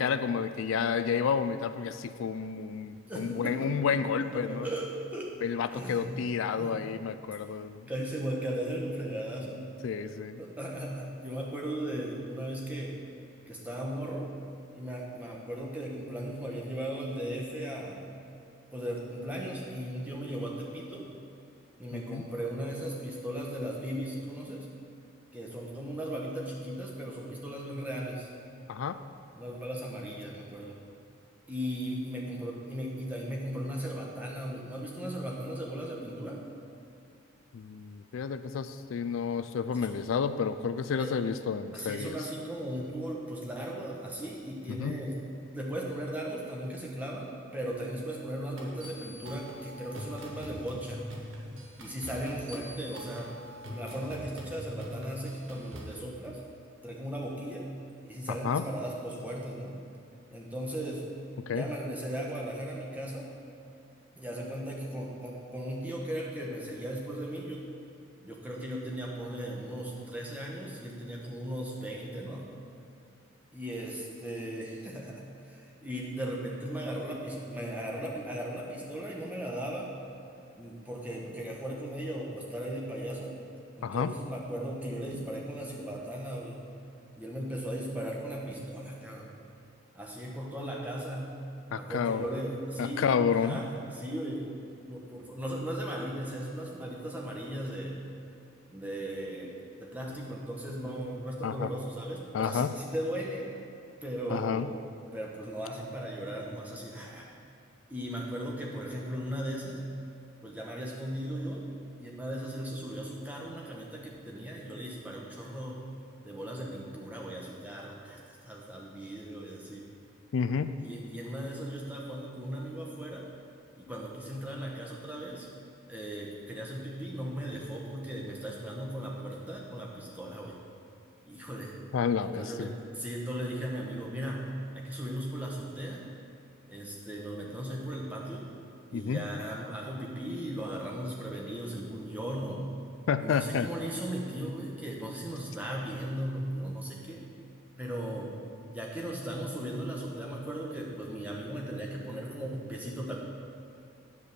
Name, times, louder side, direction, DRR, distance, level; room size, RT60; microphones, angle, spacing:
voice 1, 0.0-4.7 5.4-7.9 9.8-10.4 21.9-22.3 28.7-29.0 37.5-42.2 44.7-45.0 58.4-58.6 61.4-61.6 83.8-84.1 91.7-92.3 92.8-93.6 101.4-101.7 102.3-102.7 104.3-104.7 120.3-120.7 131.9-132.7 138.9-139.2 143.1-143.7, left 6 dB, 75° left, 12 dB, 0.3 m, -30 dB
voice 2, 2.8-3.7 4.3-5.3 5.7-6.2 6.6-6.9 7.9-9.6 10.4-13.0 13.5-14.3 14.7-18.1 18.7-21.1 21.8-24.7 25.3-28.3 29.4-30.8 31.5-36.4 39.8-40.0 40.9-41.1 41.7-45.2 45.5-51.0 51.8-53.3 53.6-56.4 56.8-57.7 58.0-59.8 60.3-61.1 61.5-63.3 64.1-67.7 68.2-72.5 73.5-79.9 80.6-83.3 83.8-86.6 87.2-89.3 89.9-91.4 91.7-94.5 94.9-98.0 98.7-99.5 99.8-103.5 104.0-104.7 105.1-107.3 107.9-109.8 110.4-111.6 112.0-115.8 116.2-119.9 120.8-123.3 123.8-125.5 125.9-130.6 131.2-131.7 132.2-136.0 136.7-138.5 138.9-142.6 143.2-147.2 147.8-148.3 148.7-153.2, right 1 dB, 10° right, -2 dB, 1.2 m, -37 dB
sound 1, 48.6-55.9, equal, 75° right, 1.4 m, -44 dB
9.5 x 5.1 x 6.7 m, 2.6 s
head